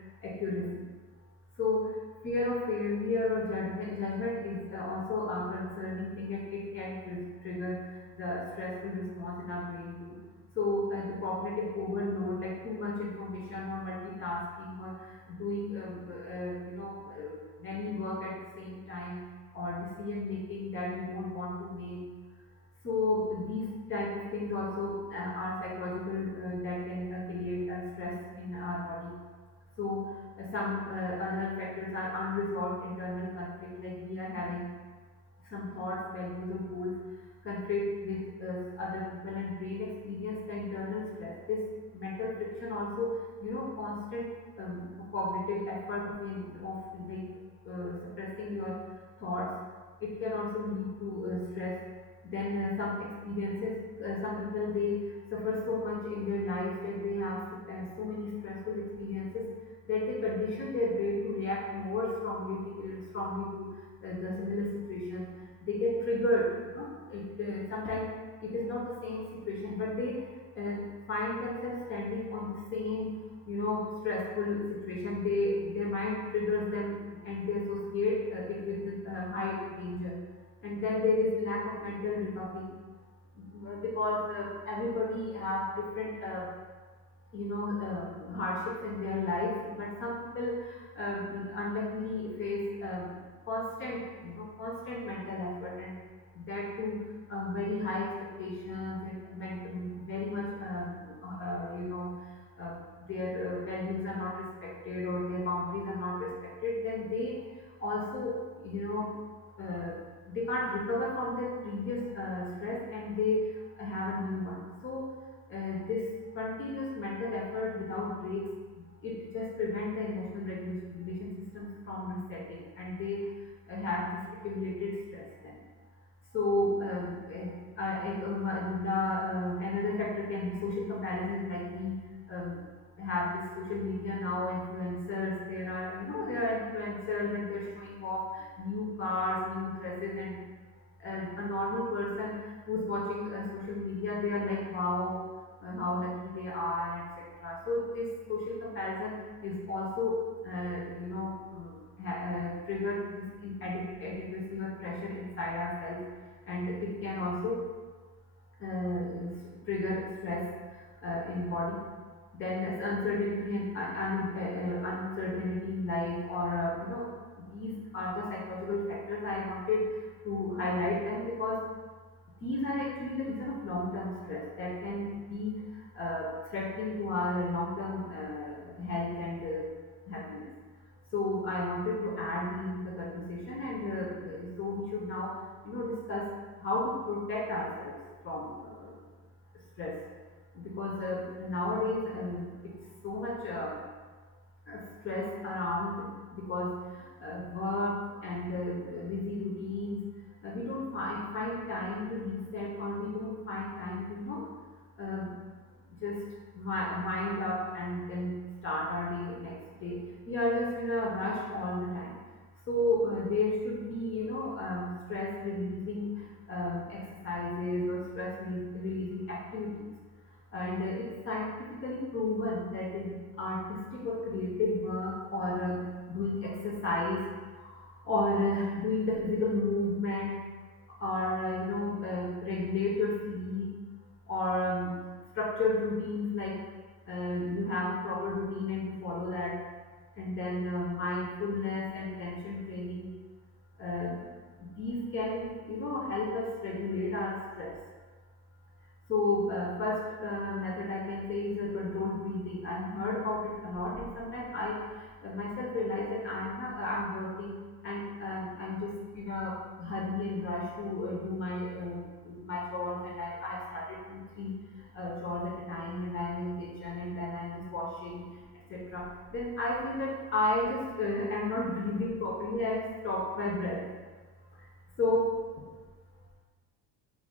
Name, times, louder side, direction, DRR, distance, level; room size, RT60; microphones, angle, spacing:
voice 1, 2.2-7.2 7.4-7.8 8.2-10.1 10.6-14.9 15.4-17.3 17.6-18.3 18.6-19.2 19.6-22.0 22.8-23.6 23.9-28.1 28.4-29.1 29.8-30.0 30.5-34.6 35.5-37.0 37.5-41.6 41.9-43.1 43.4-44.3 44.6-44.8 45.1-47.2 47.7-48.7 49.2-49.4 50.2-51.7 52.3-52.9 53.2-53.7 54.0-55.0 55.3-57.4 57.7-59.4 59.9-63.6 64.0-65.2 65.7-66.5 66.7-66.9 67.1-68.0 68.5-69.2 69.5-70.1 70.6-70.8 71.1-73.1 73.5-73.8 74.0-74.6 74.9-76.9 77.3-80.1 80.6-82.6 83.5-86.5 87.3-88.6 88.8-90.5 91.0-93.1 93.5-94.0 94.2-95.9 96.5-96.9 97.3-98.0 98.4-100.9 101.2-102.1 102.6-102.7 103.1-104.3 104.9-106.3 106.6-107.3 107.8-108.3 108.6-109.1 109.6-109.9 110.3-113.4 113.8-114.6 114.8-115.0 115.5-116.0 116.4-118.4 119.0-121.3 121.5-122.4 122.8-123.2 123.7-124.1 124.4-125.2 126.3-127.5 127.8-131.9 132.3-132.6 133.0-138.2 138.6-140.3 141.0-142.3 142.7-145.2 145.6-147.0 147.4-148.0 148.3-149.1 149.4-150.1 150.4-151.3 151.5-151.6 152.0-153.0 153.4-156.0 156.5-157.6 158.6-159.3 159.7-160.4 161.0-161.8 162.4-167.0 167.5-169.8 170.3-171.6 172.4-175.0 175.3-175.5 176.0-176.2 176.5-178.5 178.8-179.6 180.1-180.4 181.1-185.3 185.7-186.2 186.6-187.9 188.3-188.5 189.8-189.9 190.8-192.5 193.0-193.7 194.7-194.8 195.0-196.0 196.5-196.7 197.2-197.9 198.2-200.0 200.4-204.4 205.0-205.3 206.0-206.1 206.6-208.3 208.6-209.5 209.8-209.9 210.3-212.1 212.7-216.1 216.5-216.8 217.2-219.2 219.5-219.7 220.5-221.4 221.8-223.6 224.0-225.8 226.1-226.4 226.6-227.2 228.1-230.3 231.0-233.7 234.3-234.9 235.4-236.5 237.1-239.5 240.2-243.1 243.8-244.2 244.8-247.7 249.1-249.9 250.2-253.4 253.6-254.7 255.2-257.5 257.8-258.9 259.2-259.5 259.8-262.0 262.3-263.8 264.1-264.5 265.0-268.2 268.7-269.0 269.3-272.8 273.0-273.8 275.0-275.2, left 2 dB, 30° left, -3 dB, 0.5 m, -33 dB
2.3 x 2.2 x 3.5 m, 1.4 s
cardioid pair, 135°, 40 cm